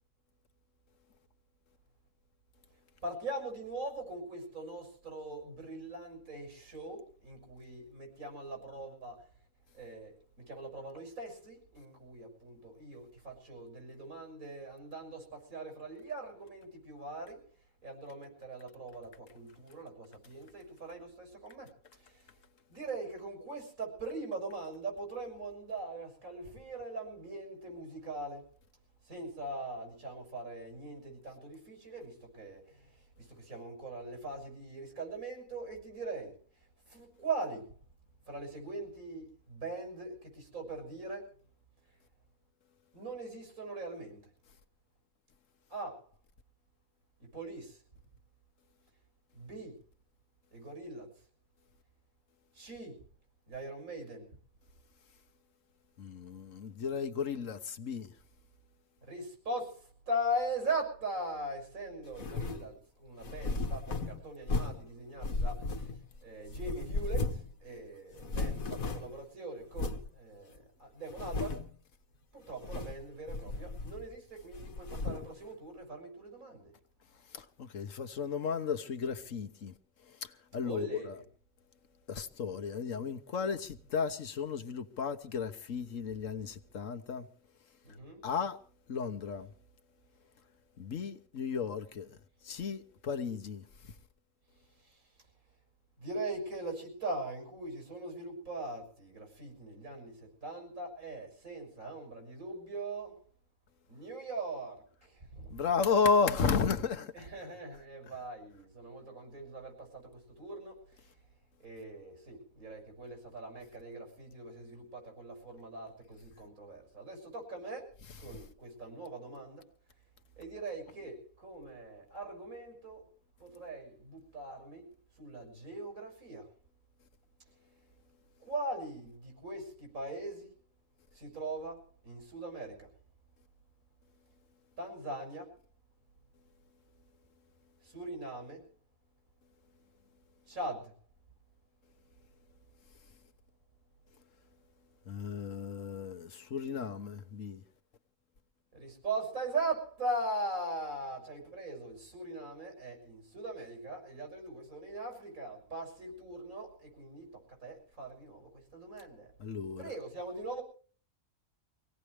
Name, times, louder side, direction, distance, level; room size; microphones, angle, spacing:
voice 1, 3.0-9.3 9.7-17.4 17.8-21.7 22.1-22.2 22.7-28.5 29.1-32.9 33.2-36.4 36.9-37.7 38.3-41.3 42.9-44.2 45.7-46.1 47.3-47.8 49.3-49.8 50.5-51.1 52.6-53.0 53.5-54.3 59.0-65.7 66.2-71.7 72.3-76.7 80.6-81.2 87.8-88.2 96.0-103.2 103.9-104.8 105.2-105.5 107.1-110.8 111.6-119.6 120.4-123.0 123.4-124.9 125.2-126.5 128.4-130.5 131.1-132.9 134.8-135.5 137.8-138.6 140.5-140.9 148.7-159.3 159.8-160.6, right 2 dB, 85° right, 7.0 m, -41 dB
voice 2, 56.0-58.1 77.3-79.7 80.0-81.2 82.1-87.3 88.2-88.6 88.9-89.5 90.8-92.2 92.4-93.9 105.5-107.1 118.2-118.4 145.1-147.6 159.4-159.9, left 5 dB, 70° left, 1.5 m, -34 dB
sound 1, 62.1-62.7 63.2-64.9 65.2-66.2 66.5-67.5 67.8-67.9 68.1-69.2 69.7-70.1 70.6-70.7 71.1-71.7 72.5-73.0 73.3-74.2 74.5-75.3, left 3 dB, 90° left, 1.8 m, -35 dB
25.5 x 17.5 x 3.3 m
omnidirectional pair, 1.4 m